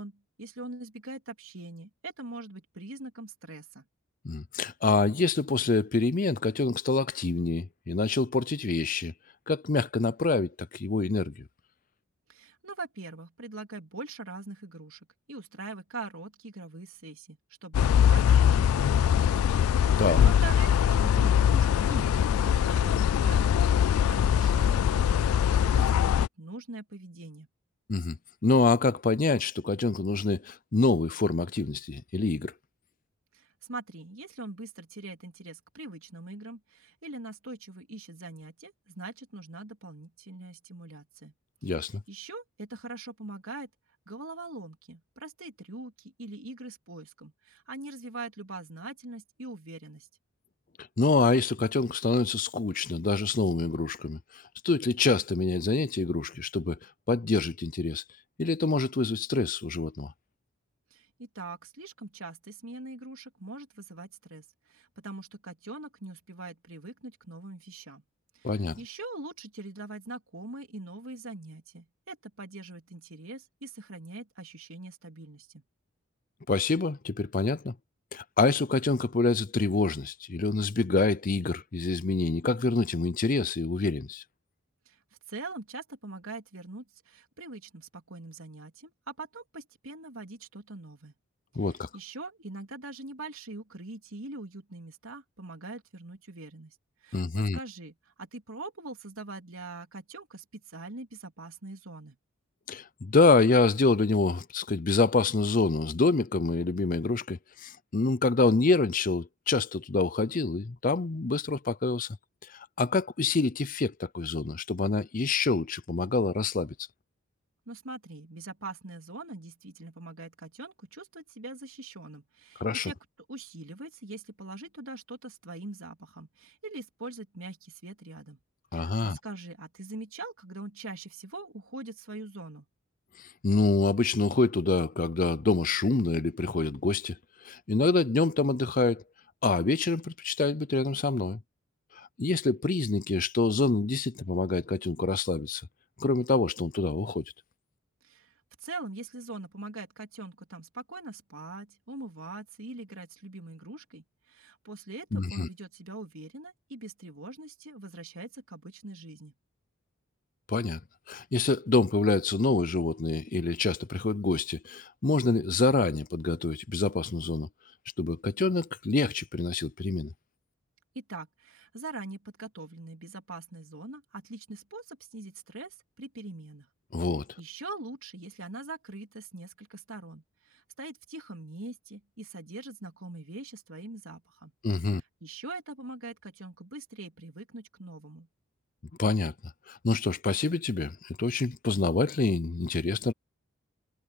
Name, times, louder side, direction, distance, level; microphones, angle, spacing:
voice 1, 0.0-3.9 12.3-15.0 15.3-19.5 19.9-27.5 33.3-41.3 41.6-43.7 44.1-50.1 60.9-68.0 68.3-75.6 84.8-85.0 85.3-91.1 91.6-96.8 97.0-102.2 117.7-123.0 123.3-128.4 128.7-132.7 148.0-148.3 148.6-159.3 170.9-176.7 177.4-184.5 184.9-185.0 185.2-188.3, right 2 dB, 80° right, 3.3 m, -43 dB
voice 2, 4.2-9.1 9.5-11.4 20.0-20.2 27.9-28.2 28.4-32.5 41.6-41.9 51.0-56.8 57.1-58.0 58.4-60.1 68.4-68.8 76.5-77.7 78.1-84.2 91.6-91.9 97.1-97.6 102.7-112.1 112.5-116.7 122.6-122.9 128.7-129.2 133.4-137.2 137.4-139.0 139.4-141.4 142.0-145.6 146.0-147.2 155.1-155.5 160.5-160.8 161.1-167.5 168.0-170.1 176.9-177.2 184.6-185.0 189.0-189.3 189.7-193.1, left 3 dB, 40° left, 0.6 m, -26 dB
sound 1, 17.7-26.3, left 8 dB, 85° left, 0.3 m, -22 dB
head